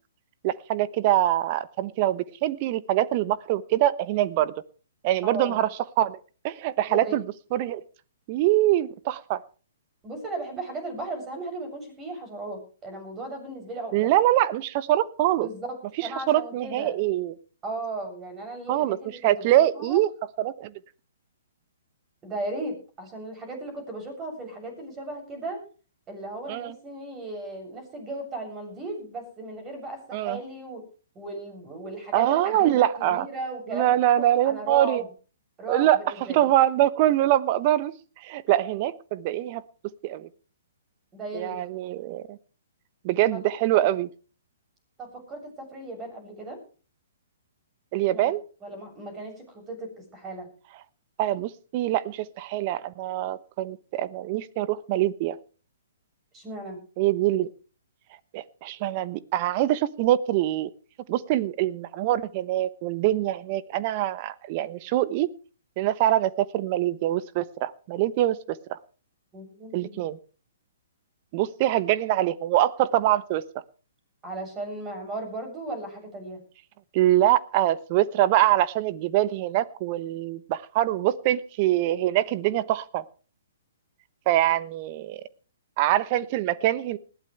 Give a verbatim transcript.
لأ حاجة كده، فأنتِ لو بتحبي الحاجات البحر وكده هناك برضه، يعني برضه أنا آه. هارشّحها لِك، رحلات تمام. البوسفور ه ييه تحفة. بُصّي أنا باحب حاجات البحر، بس أهم حاجة ما يكونش في حشرات، أنا الموضوع ده بالنسبة لي لا، لا، عُقدة. لأ، مش حشرات خالص، ما بالضبط، فيش فأنا حشرات عشان كده نهائي. آه، يعني أنا الحاجات خالص، اللي مش كنت هتلاقي باشوفها حشرات أبدًا. ده يا ريت، عشان الحاجات اللي كنت باشوفها في الحاجات اللي شبه كده، اللي هو أنا إمم، نفسي نفس الجو بتاع المالديف، بس من غير بقى إمم. السحالي و وال والحاجات آه، العجيبة لأ، الكبيرة والكلام لا، ده لا، لا، كله، يا أنا نهاري! رعب، رعب لأ، بالنسبة لي. طبعًا ده كلّه لأ ما أقدرش. لأ هناك صدقيني هتتبسطي أوي، ده يا ريت. يعني بجد طب حلو أوي. طب فكرتِ تسافري اليابان قبل كده؟ والّا اليابان؟ والّا ما ما كانتش في خطتِك استحالة؟ آآ بُصّي لأ مش استحالة، أنا كنت أنا نِفْسي أروح ماليزيا، اشمعنى؟ هي دي اللي أ اشمعنى دي؟ عايزة أشوف هناك ال بُصّي ال المعمار هناك والدنيا هناك، أنا يعني شوقي إن أنا فعلًا أسافر ماليزيا وسويسرا، ماليزيا وسويسرا إمم. الاتنين. بُصّي هاتجنن عليهم، وأكتر طبعًا سويسرا. علشان معمار برضه والّا حاجة تانية؟ لأ، سويسرا بقى علشان الجبال هناك والبحار، وبُصّي أنتِ هناك الدنيا تحفة، فيعني عارفة أنتِ المكان هن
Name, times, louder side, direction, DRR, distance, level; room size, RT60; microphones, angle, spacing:
voice 1, 0.4-4.5 5.0-5.7 6.0-6.2 6.4-7.2 7.5-7.8 8.3-9.4 13.9-15.5 16.0-17.3 18.7-19.0 19.2-20.1 20.4-20.7 26.5-26.7 30.1-30.4 32.1-33.2 33.7-35.0 35.7-36.0 36.3-37.9 38.2-39.6 40.0-40.3 41.3-42.4 43.0-44.1 47.9-48.4 51.2-55.4 57.0-57.5 58.3-60.7 61.1-65.3 65.8-68.8 69.7-70.2 71.3-73.4 76.9-83.0 84.3-85.2 85.8-87.0, right 13 dB, 40° right, 16 dB, 1.0 m, -24 dB
voice 2, 5.2-5.6 6.9-7.1 10.0-14.1 15.4-17.0 17.6-20.0 22.2-25.6 26.1-30.9 31.1-35.1 35.6-36.5 41.1-41.6 43.3-43.4 45.0-46.6 48.1-48.3 48.6-50.5 56.3-56.8 69.3-70.0 74.2-76.4, right 2 dB, 20° right, 6 dB, 7.8 m, -36 dB
20.5 x 15.0 x 3.4 m, 0.38 s
figure-of-eight pair, 125°, 0 cm